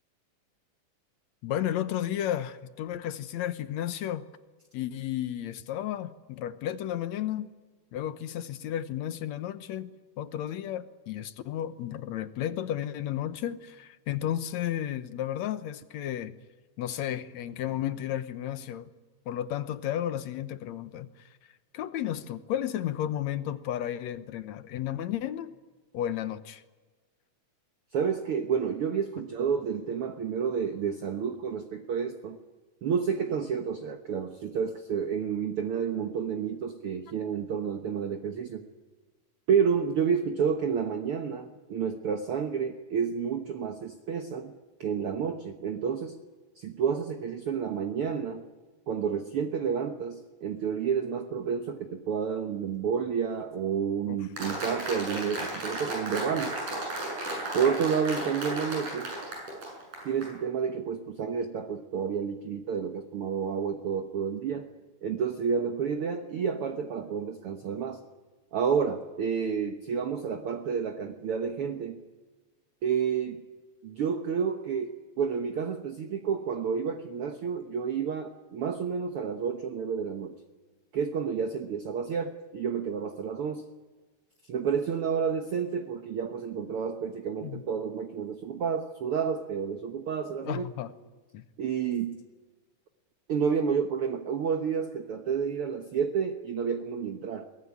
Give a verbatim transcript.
Bueno, el otro día tuve que asistir al gimnasio y estaba repleto en la mañana. Luego quise asistir al gimnasio en la noche, otro día, y estuvo repleto también en la noche. Entonces, la verdad es que no sé en qué momento ir al gimnasio. Por lo tanto, te hago la siguiente pregunta. ¿Qué opinas tú? ¿Cuál es el mejor momento para ir a entrenar? ¿En la mañana o en la noche? Sabes que, bueno, yo había escuchado del tema primero de, de salud con respecto a esto. No sé qué tan cierto sea, claro, si sabes que se- en internet hay un montón de mitos que giran en torno al tema del ejercicio. Pero yo había escuchado que en la mañana nuestra sangre es mucho más espesa que en la noche. Entonces, si tú haces ejercicio en la mañana, cuando recién te levantas, en teoría eres más propenso a que te pueda dar una embolia o un Uf. infarto, alguna de esas cosas, o un derrame. Por otro lado, en cambio, en la noche tienes el tema de que pues tu sangre está pues todavía liquidita de lo que has tomado agua y todo, todo el día. Entonces sería la mejor idea y aparte para poder descansar más. Ahora, eh, si vamos a la parte de la cantidad de gente, eh, yo creo que, bueno, en mi caso específico, cuando iba al gimnasio, yo iba más o menos a las ocho o nueve de la noche, que es cuando ya se empieza a vaciar y yo me quedaba hasta las once. Me pareció una hora decente porque ya pues encontrabas prácticamente todas las máquinas desocupadas, sudadas, pero desocupadas a la final. Ajá. Y, y no había mayor problema. Hubo días que traté de ir a las siete y no había como ni entrar.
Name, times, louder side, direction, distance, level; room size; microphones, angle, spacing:
voice 1, 1.4-4.3 4.7-7.5 7.9-9.9 10.2-16.4 16.8-18.9 19.3-21.1 21.7-25.5 25.9-26.6 54.1-54.2 87.4-87.6 90.4-90.9 91.3-91.4, left 11 dB, 70° left, 2.0 m, -33 dB
voice 2, 27.9-32.4 32.8-38.6 39.5-44.5 44.8-46.2 46.6-48.4 48.9-56.6 57.5-59.1 60.1-64.7 65.0-68.0 68.5-72.0 72.8-73.4 73.8-80.4 80.9-83.7 84.5-90.7 91.6-92.2 93.3-97.5, right 6 dB, 60° right, 1.7 m, -30 dB
Applause, 54.4-60.3, right 1 dB, 85° right, 9.1 m, -34 dB
22.5 x 18.5 x 9.7 m
omnidirectional pair, 3.6 m